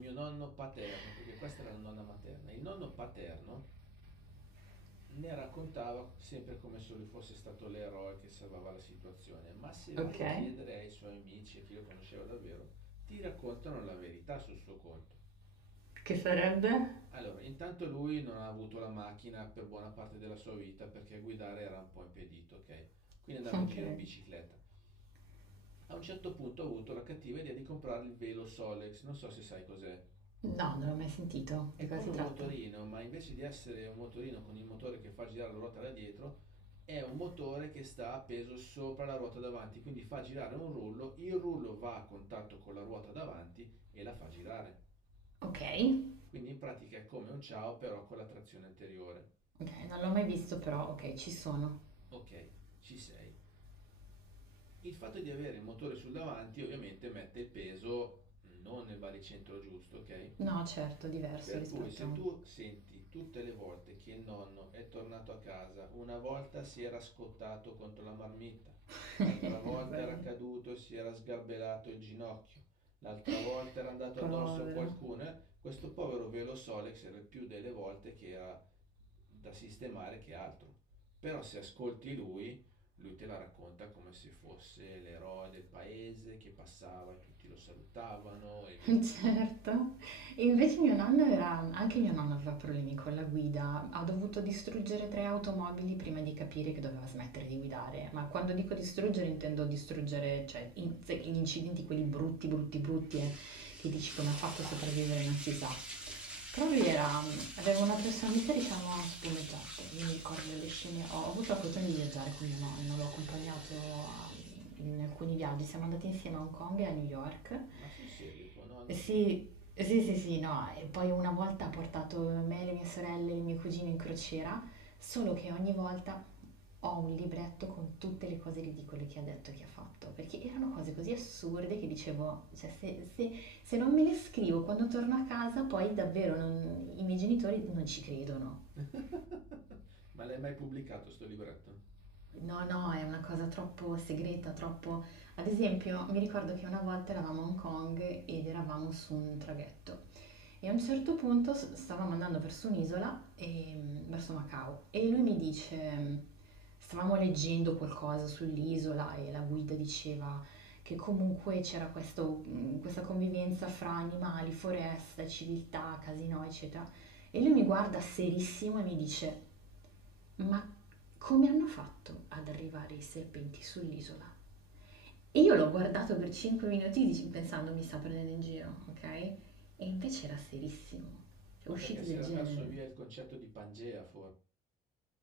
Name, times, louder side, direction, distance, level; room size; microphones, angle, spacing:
voice 1, 0.0-3.6 5.1-12.7 13.1-15.0 17.1-22.9 23.2-24.5 25.9-30.0 31.8-36.5 36.9-44.8 46.3-49.2 52.1-52.5 52.8-53.3 54.8-60.3 61.5-68.7 69.2-72.6 73.0-78.7 79.3-80.7 81.2-82.6 83.0-89.2 102.7-102.8 117.7-119.2 138.7-141.8 181.7-184.3, right 2 dB, 50° right, 0.9 m, -46 dB
voice 2, 10.0-10.5 16.1-17.0 23.5-24.0 30.4-32.5 45.4-46.1 49.6-51.8 60.4-61.7 62.0-62.2 68.9-70.2 73.3-73.5 74.2-74.9 88.8-105.8 106.1-114.4 114.8-118.3 118.9-119.5 119.8-126.2 126.8-138.6 142.3-156.3 156.9-169.4 170.4-170.7 171.2-174.3 175.3-179.4 179.8-181.2 181.7-182.7, right 4 dB, 75° right, 1.0 m, -36 dB
sound 1, 103.1-116.6, right 1 dB, 5° right, 0.7 m, -47 dB
2.5 x 2.4 x 3.6 m
cardioid pair, 110°, 17 cm